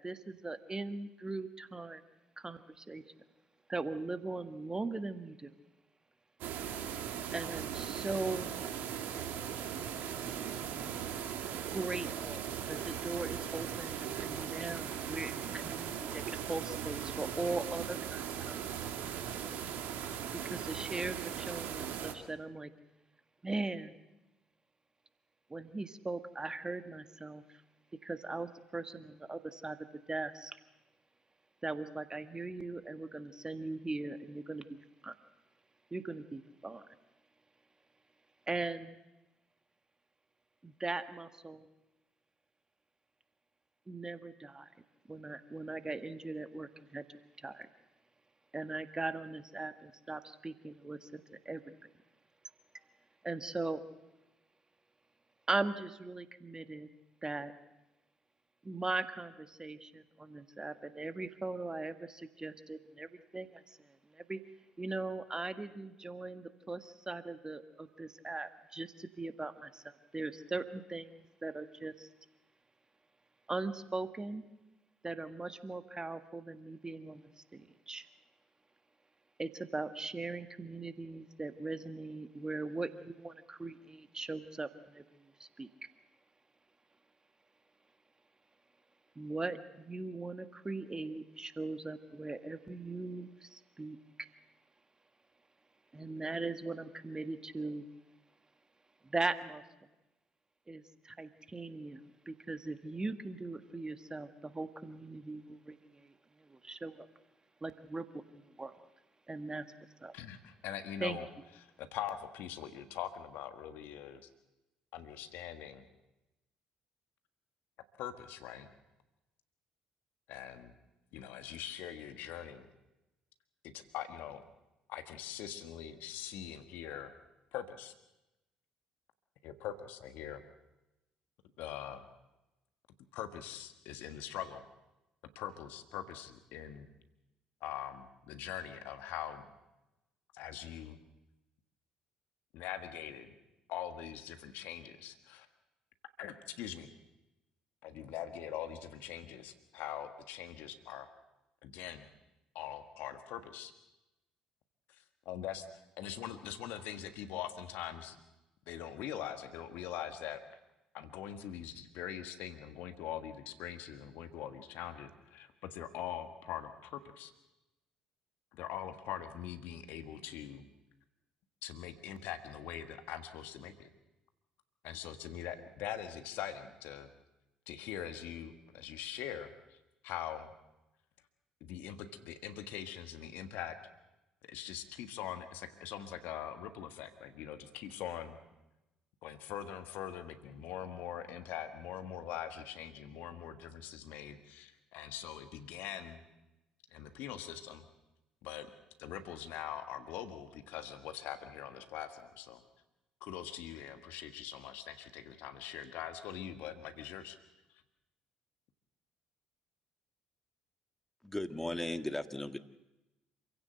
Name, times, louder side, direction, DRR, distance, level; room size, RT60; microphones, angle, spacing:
voice 1, 0.0-2.0 2.4-3.0 3.7-5.5 7.3-8.6 11.5-12.4 12.7-18.6 20.3-22.7 23.4-24.0 25.5-27.4 28.0-29.8 30.1-30.6 31.6-34.6 35.0-35.1 35.9-36.8 38.5-38.9 40.6-41.7 43.9-44.7 45.1-47.7 48.5-51.7 53.2-53.8 55.5-56.9 57.2-57.5 58.6-64.4 64.8-72.1 73.5-74.5 75.0-78.0 79.4-85.7 89.1-94.3 95.9-97.9 99.0-99.6 100.7-107.1 107.6-108.9 109.3-109.6 110.0-110.1 111.0-111.2, right 3 dB, 20° right, 9 dB, 1.7 m, -40 dB
sound 1, 6.4-22.1, right 8 dB, 65° right, 2.0 m, -39 dB
voice 2, 110.1-111.3 111.6-114.3 114.9-115.9 118.0-118.7 120.3-120.7 121.1-122.7 123.6-124.4 124.9-127.1 127.5-127.9 129.4-130.4 131.6-132.0 133.1-134.6 135.3-136.9 137.6-139.5 140.3-141.0 142.5-143.3 143.7-145.5 146.2-146.9 147.8-151.1 151.6-152.1 152.5-153.7 154.9-155.7 156.0-158.2 158.7-160.4 160.9-167.3 168.5-170.6 171.6-173.9 174.8-177.1 177.7-179.8 180.0-180.5 181.6-182.0 182.2-183.7 184.4-188.3 189.2-196.2 196.9-197.8 198.4-198.7 199.0-202.6 203.2-207.4, left 10 dB, 70° left, 9 dB, 1.5 m, -43 dB
voice 3, 211.2-212.6, left 1 dB, 10° left, 9 dB, 1.6 m, -36 dB
27.5 x 16.0 x 7.8 m, 0.97 s
hypercardioid pair, 50°, 3 cm